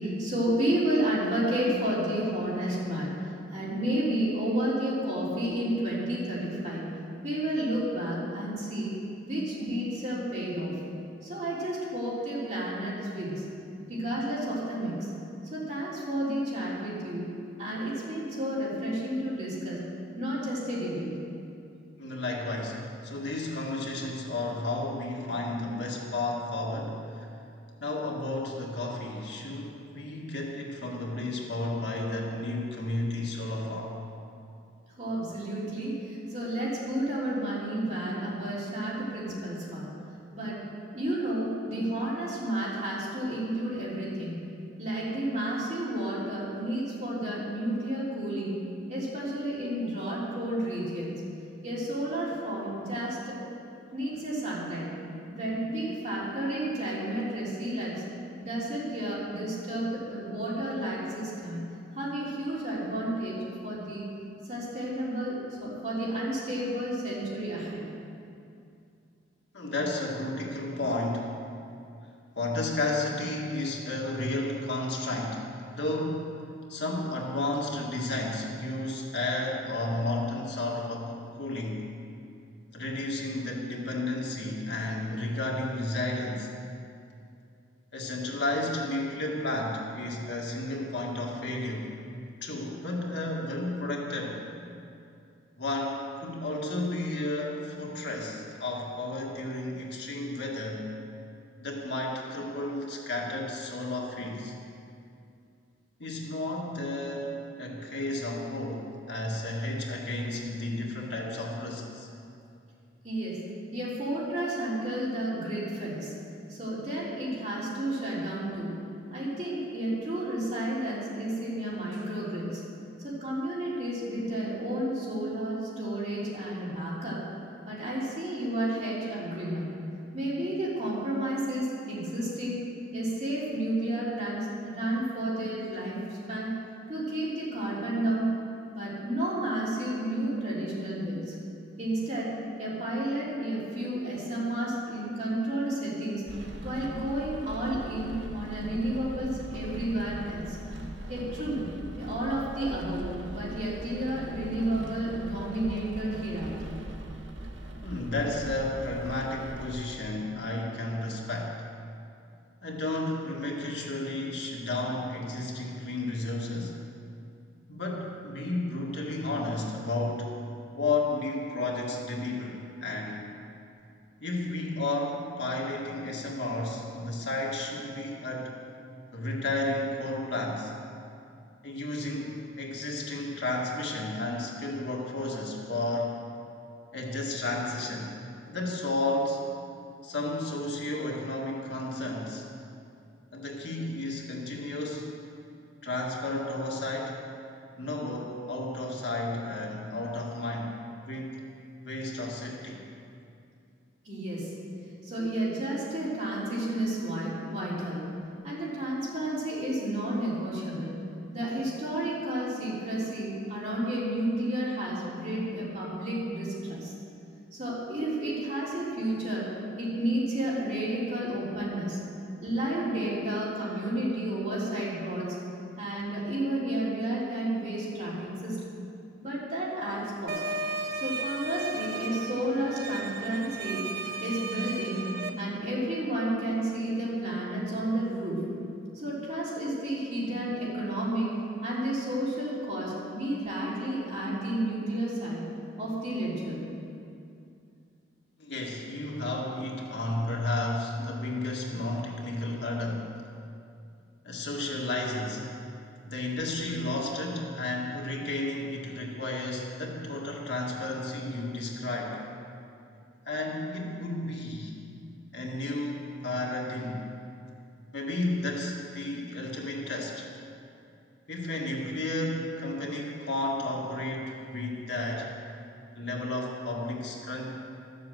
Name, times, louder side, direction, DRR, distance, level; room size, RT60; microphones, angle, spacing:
voice 1, 0.0-3.1 3.5-6.9 7.2-10.8 11.2-13.5 13.9-15.1 15.5-17.3 17.6-19.8 20.1-21.1 35.0-39.9 40.3-40.6 40.9-44.4 44.8-48.6 48.9-51.1 51.6-53.4 53.9-54.9 55.3-58.0 58.4-61.6 61.9-64.1 64.4-67.8 113.0-113.4 113.7-116.1 116.5-118.7 119.1-122.6 123.0-127.2 127.6-129.7 130.1-132.6 132.9-136.6 136.9-138.3 138.7-141.3 141.8-142.3 142.6-146.2 146.6-150.6 151.1-151.6 152.0-156.7 204.0-204.5 205.0-208.0 208.4-211.0 211.3-216.9 217.5-219.5 219.8-222.0 222.4-225.4 225.8-228.7 229.2-230.4 230.9-233.9 234.2-235.1 235.4-238.4 238.9-245.4 245.8-246.6, right 1 dB, 35° right, -7 dB, 3.6 m, -31 dB
voice 2, 22.0-27.3 27.8-34.0 69.5-71.3 72.4-75.4 75.8-76.4 76.7-82.0 82.7-86.5 87.9-91.9 92.4-94.4 95.6-100.9 101.6-104.5 106.0-107.3 107.6-112.1 157.8-161.6 162.6-166.8 167.7-170.4 170.7-173.3 174.2-178.5 179.1-180.7 181.6-186.1 186.9-188.2 188.5-189.4 190.0-192.5 193.3-195.1 195.8-197.2 197.7-200.7 201.1-201.4 201.8-202.8 248.4-253.1 254.2-255.5 256.1-262.2 263.3-264.7 265.3-267.0 267.9-270.3 271.3-275.3 276.0-277.6, left 2 dB, 60° left, -1 dB, 1.9 m, -32 dB
Rain, 146.3-159.9, right 1 dB, 75° right, 1.6 m, -41 dB
sound 1, 230.3-235.3, right 3 dB, 55° right, 0.9 m, -35 dB
13.5 x 7.5 x 7.8 m, 2.5 s
head